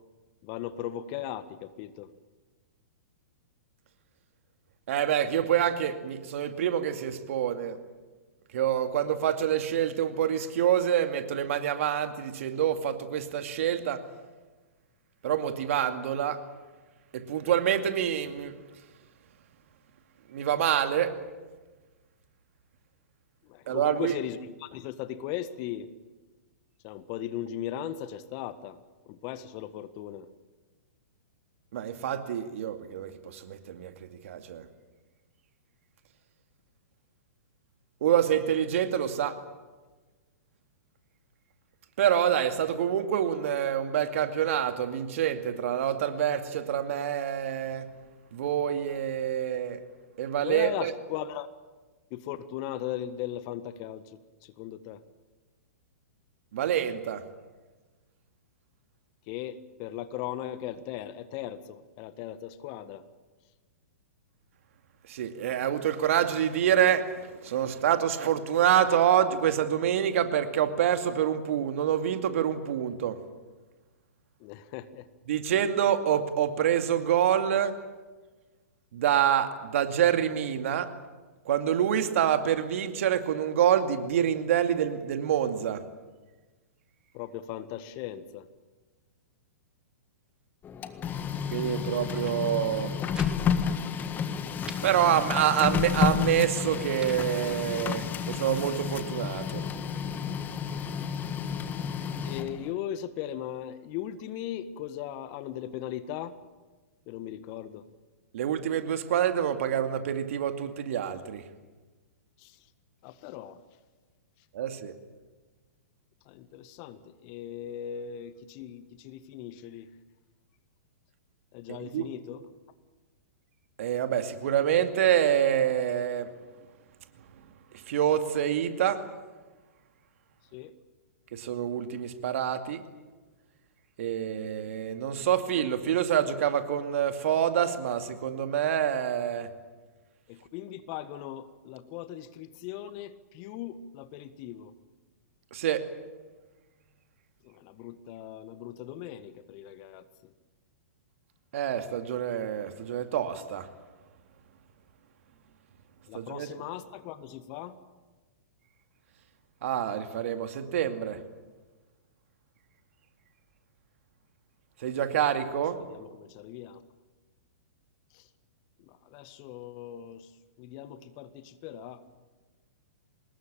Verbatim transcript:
vanno provocati, capito? Eh beh, io poi anche mi- sono il primo che si espone, che ho- quando faccio le scelte un po' rischiose metto le mani avanti dicendo "Oh, ho fatto questa scelta, però motivandola e puntualmente mi, mi- mi va male. Beh, Allora comunque lui, se i risultati sono stati questi, cioè un po' di lungimiranza c'è stata, non può essere solo fortuna. ma infatti io, perché non è che posso mettermi a criticare, cioè, uno se è intelligente lo sa, però dai, è stato comunque un, eh, un bel campionato, vincente, tra la lotta al vertice, tra me, voi e, e Qual è la Valente. squadra più fortunata del, del fantacalcio, secondo te? Valenta. Che per la cronaca è, il ter- è terzo, è la terza squadra. Sì, e ha avuto il coraggio di dire sono stato sfortunato oggi, questa domenica, perché ho perso per un punto, non ho vinto per un punto. Dicendo ho, ho preso gol da, da Jerry Mina quando lui stava per vincere con un gol di Birindelli del, del Monza. Proprio fantascienza. Quindi è proprio... Però ha, ha- ha- ha ammesso che, che sono molto fortunato. E io voglio sapere, ma gli ultimi cosa hanno delle penalità? Che non mi ricordo. Le ultime due squadre devono pagare un aperitivo a tutti gli altri. Ah, però, Eh sì. ah, interessante. E chi ci, chi ci rifinisce lì? È già definito? E vabbè, sicuramente eh, Fioz e Ita, Sì. che sono ultimi sparati. E non so Fillo, Fillo se la giocava con Fodas, ma secondo me E quindi pagano la quota di iscrizione più l'aperitivo. sì. È una brutta, una brutta domenica per i ragazzi. Eh, stagione, stagione tosta. La Stagione... prossima asta quando si fa? Ah, rifaremo a settembre. Sei già Adesso carico? vediamo come ci arriviamo. Ma adesso s- vediamo chi parteciperà.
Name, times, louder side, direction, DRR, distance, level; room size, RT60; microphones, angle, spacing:
voice 1, 0.4-2.1 23.4-25.9 26.8-28.8 29.1-30.3 50.4-51.5 52.1-55.0 59.3-63.0 74.4-75.1 87.1-88.5 102.2-106.3 107.1-107.8 112.4-112.6 113.0-113.6 116.3-119.9 121.5-122.4 130.5-130.7 140.3-144.7 147.4-150.3 156.1-157.7 165.9-166.8 168.1-168.2 168.9-170.3 170.6-172.0, left 11 dB, 40° left, 12 dB, 1.6 m, -38 dB
voice 2, 4.9-7.8 8.5-14.0 15.2-16.4 17.1-18.5 20.3-21.2 23.7-24.1 31.7-34.6 38.0-39.4 42.0-47.9 48.3-49.8 50.2-50.9 56.5-57.2 65.1-73.2 75.3-77.8 78.9-80.9 81.5-85.8 91.5-93.0 94.8-99.6 108.3-111.4 114.5-115.0 121.7-122.1 123.8-126.3 127.9-129.1 131.3-132.8 134.0-139.5 145.5-145.9 151.5-153.7 156.1-156.5 159.6-161.2 164.8-165.8, right 9 dB, 60° right, 7 dB, 2.4 m, -27 dB
Printer, 90.6-102.7, left 7 dB, 20° left, 1.6 m, -31 dB
sound 1, 92.0-92.4 92.7-93.3 93.6-93.7 94.1-94.8 95.4-96.0 96.6-97.2 97.9-98.7, right 3 dB, 10° right, 2.5 m, -48 dB
25.5 x 20.5 x 9.0 m, 1.3 s
figure-of-eight pair, 110°, 8 cm